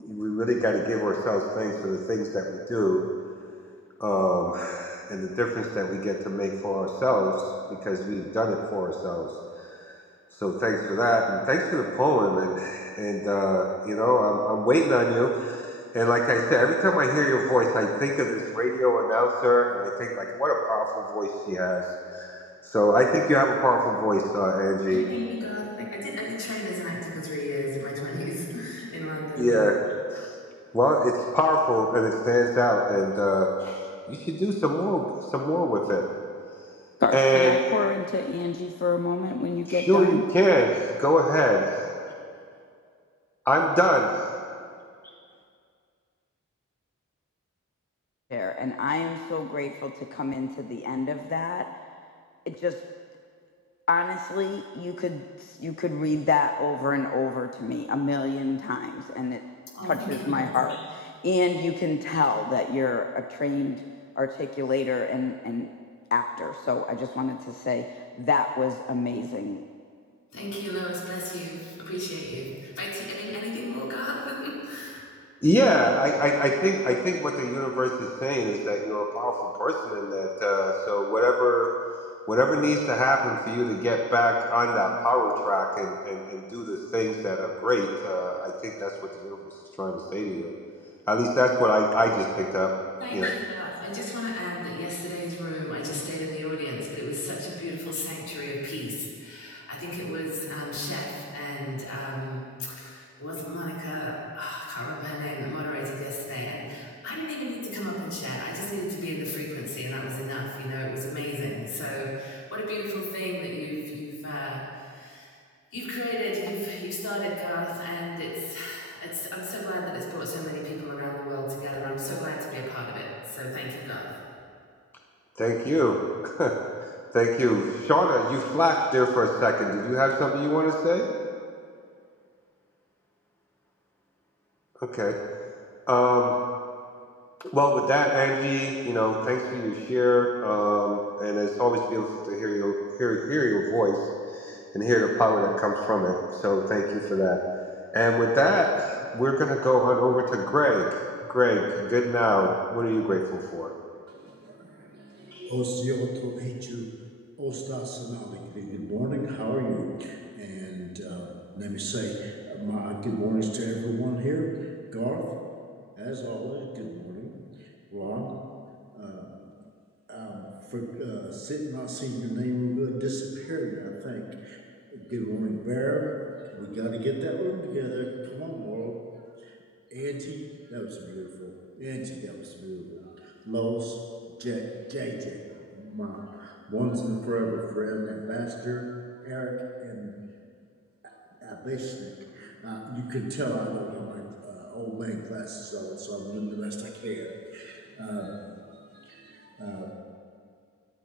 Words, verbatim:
we really got to give ourselves thanks for the things that we do, um, and the difference that we get to make for ourselves, because we've done it for ourselves. So thanks for that, and thanks for the poem, and, and uh, you know, I'm, I'm waiting on you. And like I said, every time I hear your voice, I think of this radio announcer, and I think, like, what a powerful voice she has. So I think you have a powerful voice, uh, Angie. Thank you, God. Like, I did, I did train as an actor for three years in my twenties in London. Yeah. Well, it's powerful and it stands out, and uh, you should do some more, some more with it. Can I pour into Angie for a moment when you get sure done? Sure, you can. Go ahead. I'm done. There, and I am so grateful to come into the end of that. It just, honestly, you could you could read that over and over to me a million times, and it touches my heart. And you can tell that you're a trained articulator and, and actor. So I just wanted to say that was amazing. Thank you, Lois. Bless you. Appreciate you. Right, any, anything more, God? Yeah, I, I, I think I think what the universe is saying is that you're a powerful person, and that uh, so whatever whatever needs to happen for you to get back on that power track and, and, and do the things that are great, uh, I think that's what the universe is trying to say to you. At least that's what I, I just picked up. Thank you. I just want to add that yesterday's room, I just stayed in the audience, but it was such a beautiful sanctuary of peace. I think it was um, Chef and um, it wasn't Monica, oh, I can't remember her name, that moderated yesterday. And I didn't even need to come up and chat. I just needed to be in the frequency, and that was enough. You know, it was amazing. So what a beautiful thing that you've you've uh, you've created. You've you've started, Garth, and it's it's. I'm so glad that it's brought so many people around the world together. I'm so glad to be a part of it. So thank you, Garth. Thank you. Thank you, Shauna. You flashed there for a second. Did you have something you want to say? Okay. Um, well, with that, Angie, you know, thanks for your share, um, and it's always beautiful to hear your hear hear your voice and hear the power that comes from it. So thank you for that. And with that, we're gonna go on over to Greg. Greg, good now. What are you grateful for? Good morning. How are you? And uh, let me say my good mornings to everyone here. Garth, as always, good morning. Ron, uh, um, for uh, sitting, not seeing your name uh, disappearing, I think. Good morning, Bear. We got to get that room together. Come on, world. Angie, that was beautiful. Angie, that was beautiful. Lois, J J, my once and forever friend, Ambassador Eric, and Abishnik. Uh, you can tell I don't have my uh, old man glasses on, so I'm doing the best I can. Uh, uh,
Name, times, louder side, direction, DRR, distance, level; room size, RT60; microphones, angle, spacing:
voice 1, 0.0-3.0 4.0-7.3 7.7-9.3 10.4-21.8 22.1-25.0 29.4-29.7 30.1-30.3 30.7-36.0 37.1-37.6 39.7-41.9 43.5-44.3 75.4-81.7 82.3-89.4 89.8-90.5 91.1-92.7 93.1-93.3 125.4-126.6 126.8-131.1 134.8-135.2 135.9-136.3 137.5-147.4 147.9-151.0 151.3-153.7 155.3-155.5, equal, 10° left, 1 dB, 1.0 m, -24 dB
voice 2, 24.9-29.5 59.7-60.8 70.3-75.0 93.0-115.3 115.7-124.1, left 1 dB, 75° left, -5 dB, 5.0 m, -33 dB
voice 3, 37.0-40.3 48.3-51.7 52.5-52.8 53.9-59.4 59.8-63.8 64.2-65.7 66.1-69.6, left 4 dB, 40° left, 8 dB, 0.5 m, -27 dB
voice 4, 154.1-156.9 157.4-165.2 166.0-168.6 168.9-169.7 170.1-174.7 174.9-176.1 176.3-178.9 179.4-179.6 179.9-184.0 184.3-188.8 189.2-190.1 191.0-191.1 191.4-199.9, right 1 dB, 45° right, 0 dB, 2.1 m, -33 dB
24.0 x 12.0 x 4.7 m, 2.2 s
head